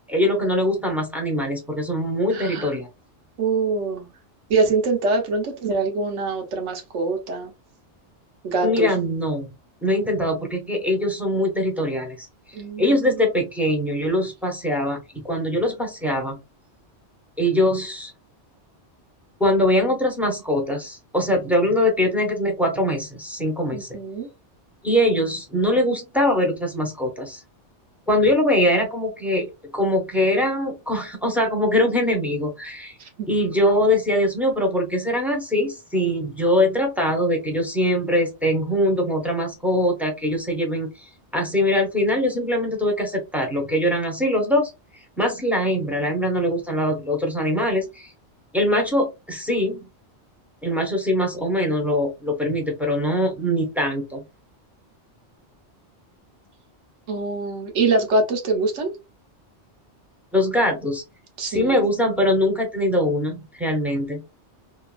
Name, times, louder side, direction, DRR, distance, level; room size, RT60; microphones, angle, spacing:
voice 1, 0.1-2.9 8.6-9.5 9.8-12.3 12.8-16.4 17.4-18.1 19.4-23.9 24.8-27.4 28.1-32.9 33.3-40.9 41.3-44.7 45.2-48.1 48.5-49.8 50.6-54.2 60.3-61.0 61.4-64.2, left 1 dB, ahead, 0 dB, 0.6 m, -22 dB
voice 2, 2.3-2.7 3.4-4.1 4.5-7.5 8.4-8.9 12.5-13.2 23.7-24.3 33.0-33.3 57.1-58.9 61.4-61.8, right 3 dB, 90° right, 3 dB, 1.1 m, -24 dB
2.9 x 2.3 x 2.3 m, 0.24 s
omnidirectional pair, 1.2 m